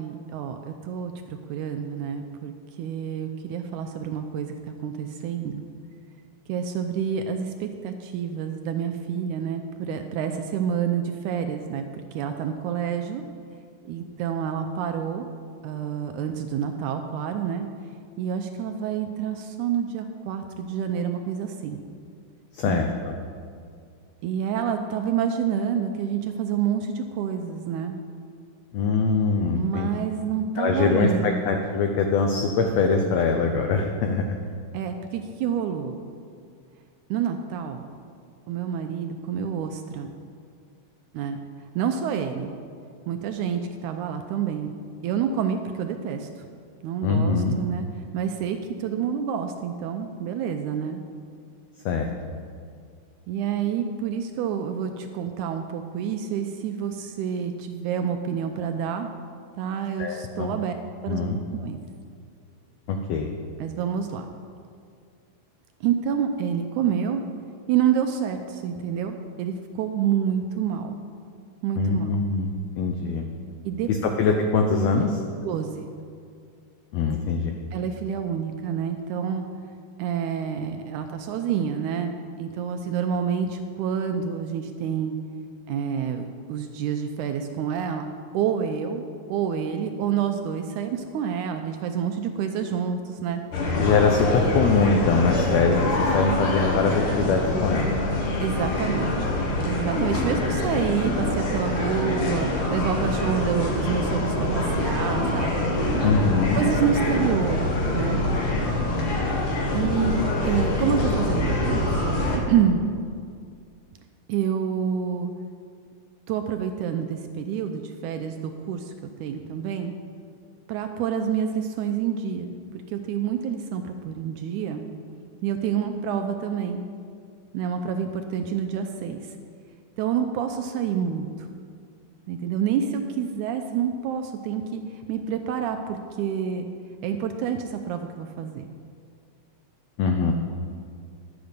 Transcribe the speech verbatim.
Ó, eu tô te procurando, né? Porque eu queria falar sobre uma coisa que tá acontecendo, que é sobre as expectativas da minha filha, né? Para essa semana de férias, né? Porque ela tá no colégio, então ela parou ah, antes do Natal, claro, né? E eu acho que ela vai entrar só no dia quatro de janeiro, uma coisa assim. Certo. E ela tava imaginando que a gente ia fazer um monte de coisas, né? Hum, entendi. Mas não tá Ela gerou uma rolando. expectativa que ia dar umas super férias pra ela agora. É, porque o que que rolou? No Natal, o meu marido comeu ostra, né? Não só ele, muita gente que tava lá também. Eu não comi porque eu detesto, não gosto, Uhum. né? Mas sei que todo mundo gosta, então beleza, né? Certo. E aí, por isso que eu, eu vou te contar um pouco isso, e se você tiver uma opinião para dar, tá? Eu estou Certo. aberta para as Hum, opiniões. ok. Mas vamos lá. Então, ele comeu e não deu certo, você entendeu? Ele ficou muito mal, muito mal. Hum, entendi. E E sua filha depois, tem quantos anos? doze. Hum, entendi. Ela é filha única, né? Então, é, ela tá sozinha, né? Então, assim, normalmente quando a gente tem é, os dias de férias com ela, ou eu, ou ele, ou nós dois saímos com ela, a gente faz um monte de coisa juntos, né? Já era super comum, então, nas férias, vocês estavam fazendo várias atividades com ela. Exatamente. Exatamente. Mesmo sair, passear pela rua, levar o cachorro do- dos meus sogros pra passear, sabe? Coisas no Uhum. exterior, né? E eh, como eu tô fazendo tudo isso, eu tô aproveitando desse período de férias do curso que eu tenho também para pôr as minhas lições em dia, porque eu tenho muita lição para pôr em dia e eu tenho uma prova também, né? Uma prova importante no dia seis. Então eu não posso sair muito, entendeu? Nem se eu quisesse, não posso, tenho que me preparar, porque é importante essa prova que eu vou fazer. Uhum.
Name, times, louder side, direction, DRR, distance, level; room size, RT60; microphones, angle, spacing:
voice 1, 0.0-4.5 4.8-5.6 6.5-11.8 12.1-13.2 13.9-15.3 15.6-17.7 18.2-21.8 22.6-22.9 24.2-28.0 29.5-31.4 34.7-36.0 37.1-37.8 38.5-40.1 41.1-41.4 41.8-42.6 43.1-44.7 45.0-46.3 46.8-47.9 48.1-51.0 53.3-59.1 59.6-60.7 61.0-61.8 63.6-64.3 65.8-67.2 67.7-71.0 71.6-72.2 73.7-73.9 75.4-75.9 77.7-79.5 80.0-82.1 82.4-85.2 85.7-88.1 88.3-93.4 98.4-99.3 99.6-105.6 105.9-106.1 106.5-107.7 107.9-108.2 109.7-112.9 114.3-115.3 116.3-119.9 120.7-122.6 122.9-124.9 125.4-126.8 127.5-129.2 130.0-131.5 132.3-134.8 135.1-136.7 137.0-138.7, right 8 dB, 80° right, 6 dB, 1.9 m, -28 dB
voice 2, 22.5-23.1 28.7-29.9 30.5-34.4 47.0-47.5 51.8-52.1 60.0-60.5 61.1-61.4 62.9-63.3 71.8-73.3 73.9-75.2 76.9-77.6 93.8-97.9 106.0-106.6 140.0-140.3, left 4 dB, 85° left, 4 dB, 1.5 m, -23 dB
sound 1, 93.5-112.4, left 1 dB, 55° left, 1.6 m, -25 dB
11.0 x 8.1 x 5.1 m, 2.2 s
omnidirectional pair, 3.8 m